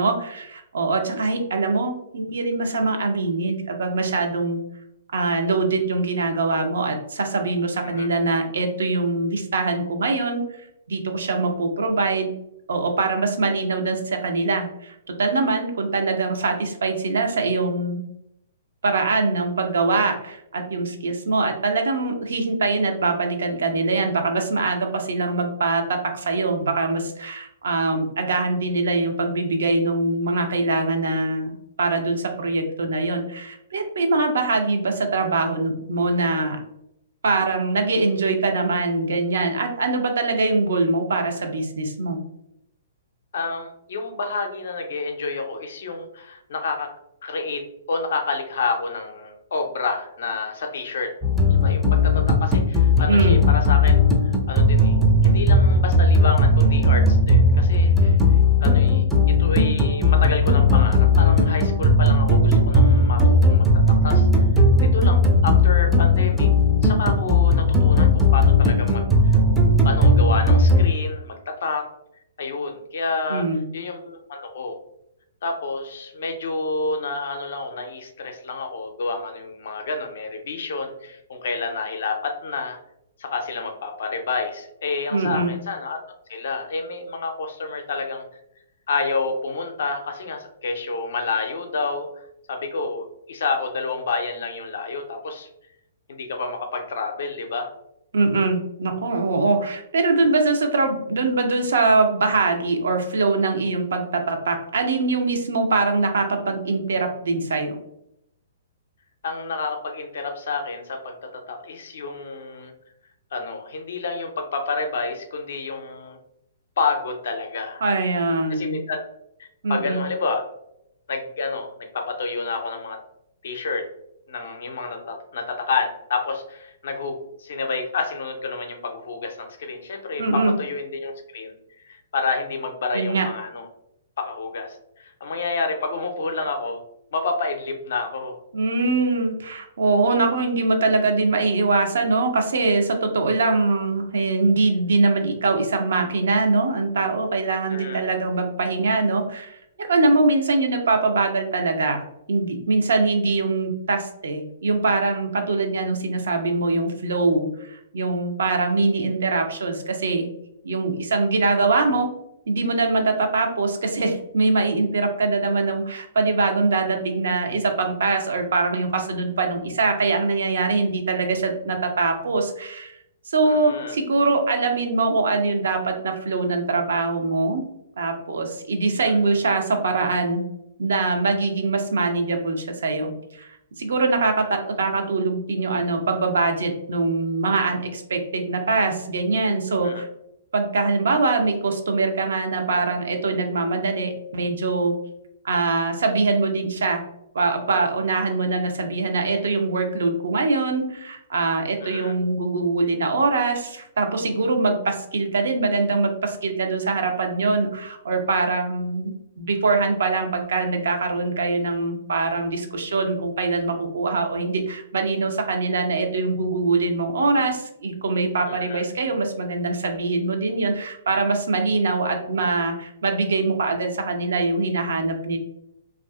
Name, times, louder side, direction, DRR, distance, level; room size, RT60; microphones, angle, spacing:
voice 1, 0.0-4.6 5.1-10.4 10.9-12.3 12.7-18.0 18.8-31.5 31.8-36.6 37.2-42.2 53.1-53.4 73.3-73.7 85.1-85.5 98.1-107.7 117.8-118.8 119.6-120.0 130.2-130.6 132.9-133.3 138.5-160.3 160.6-162.1 162.5-173.0 173.3-177.6 178.0-180.4 180.8-183.5 183.8-190.1 190.5-194.9 195.4-197.0 197.3-225.4, right 3 dB, 65° right, 4 dB, 0.4 m, -23 dB
voice 2, 43.3-46.9 47.2-51.1 51.5-53.9 54.2-55.0 55.2-58.2 58.6-66.5 66.8-69.4 69.8-71.9 72.4-73.5 73.7-74.8 75.4-82.8 83.2-86.0 86.3-88.2 88.9-92.1 92.5-95.5 96.1-97.7 109.2-112.7 113.3-116.2 116.8-117.8 118.5-119.1 119.4-120.4 121.1-123.0 123.4-123.9 124.3-131.6 131.8-133.7 134.2-136.8 137.1-138.4 147.5-148.0 173.4-174.0 179.0-179.2 189.8-190.0 201.8-202.1 218.5-218.8, left 4 dB, 60° left, 5 dB, 0.4 m, -29 dB
sound 1, 51.2-70.9, left 2 dB, 5° right, 0.4 m, -17 dB
2.6 x 2.4 x 2.2 m, 0.79 s
figure-of-eight pair, 115°, 0 cm